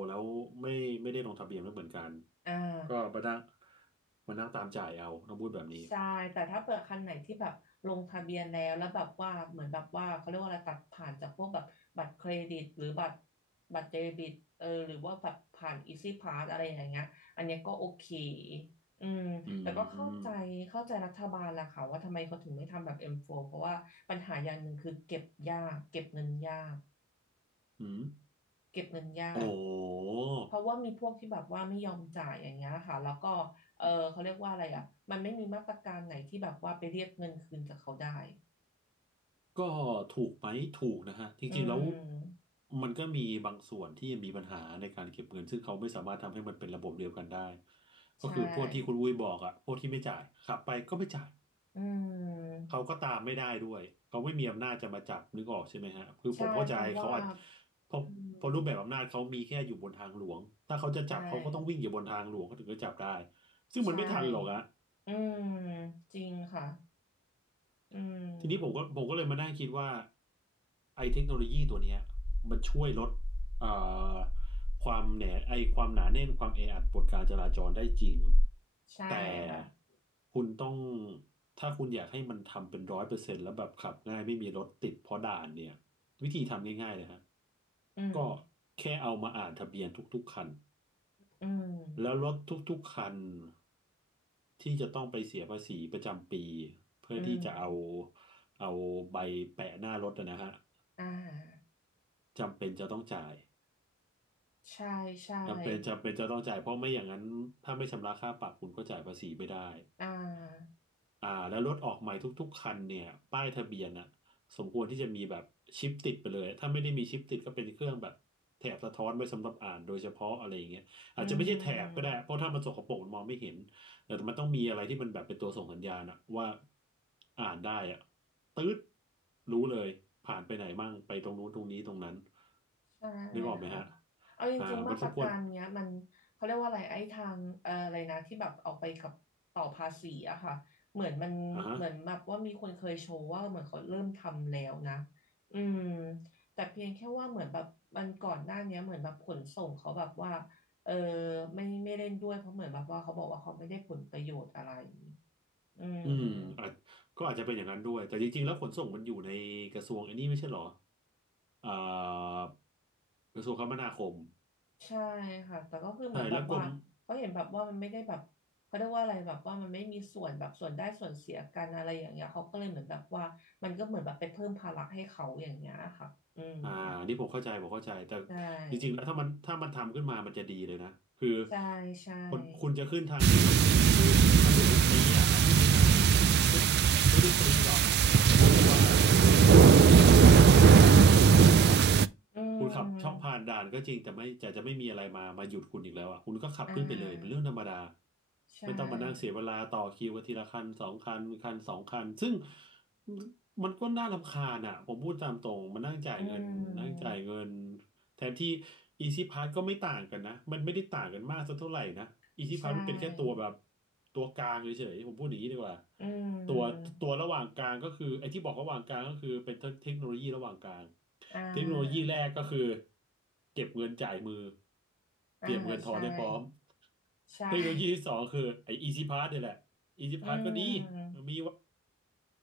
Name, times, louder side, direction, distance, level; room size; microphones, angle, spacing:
voice 1, 0.0-2.2 2.9-3.8 4.3-5.9 19.5-20.3 27.8-28.2 29.3-30.5 39.6-42.0 42.7-47.6 47.9-51.3 52.7-57.6 57.9-63.3 63.7-64.6 68.4-70.1 71.0-72.0 72.4-73.1 73.6-78.3 79.1-79.7 80.3-81.2 81.6-85.8 86.2-87.2 88.1-88.4 88.8-90.6 92.0-93.5 94.6-96.8 97.0-100.6 102.4-103.4 105.4-109.8 111.2-114.1 114.5-118.1 118.6-126.6 127.4-128.0 128.6-128.8 129.5-130.0 130.2-132.2 133.3-134.0 134.6-135.3 141.5-141.8 156.0-160.7 161.6-162.5 163.3-164.3 166.1-166.8 176.6-181.5 182.3-186.1 186.5-187.8 188.3-189.0 189.8-191.8 192.6-197.9 198.7-202.8 203.1-207.8 208.2-212.1 212.4-213.6 214.1-215.8 216.5-220.9 221.2-222.8 223.6-224.5 225.5-226.5 227.5-229.6 230.0-231.5, right 1 dB, 25° right, 1.1 m, -38 dB
voice 2, 2.4-2.9 5.9-7.6 7.8-11.7 11.9-13.2 13.7-14.3 14.6-18.7 19.0-26.8 28.7-29.5 30.5-38.4 41.5-42.3 48.3-48.8 51.7-52.7 56.4-57.4 58.1-58.5 61.1-61.6 63.9-64.4 65.1-66.8 67.9-68.7 78.9-79.7 88.0-88.4 91.4-92.1 97.2-97.7 101.0-101.6 104.6-105.8 110.0-110.7 121.2-122.1 133.0-133.9 134.4-136.0 136.4-139.1 139.5-140.6 140.9-145.0 145.5-146.2 146.6-150.6 150.9-155.1 155.8-156.6 164.8-166.7 167.1-168.2 168.7-176.1 176.4-177.0 178.3-178.9 181.5-182.7 185.9-186.6 192.3-193.2 196.7-197.3 198.5-199.3 206.1-207.1 212.5-213.3 216.0-216.9 221.3-222.1 225.4-226.4 227.3-227.8 230.2-231.2, left 2 dB, 40° left, 1.3 m, -39 dB
sound 1, 71.0-78.4, left 1 dB, 10° left, 1.6 m, -29 dB
sound 2, 183.2-192.1, right 6 dB, 50° right, 0.4 m, -20 dB
8.2 x 3.5 x 4.9 m
head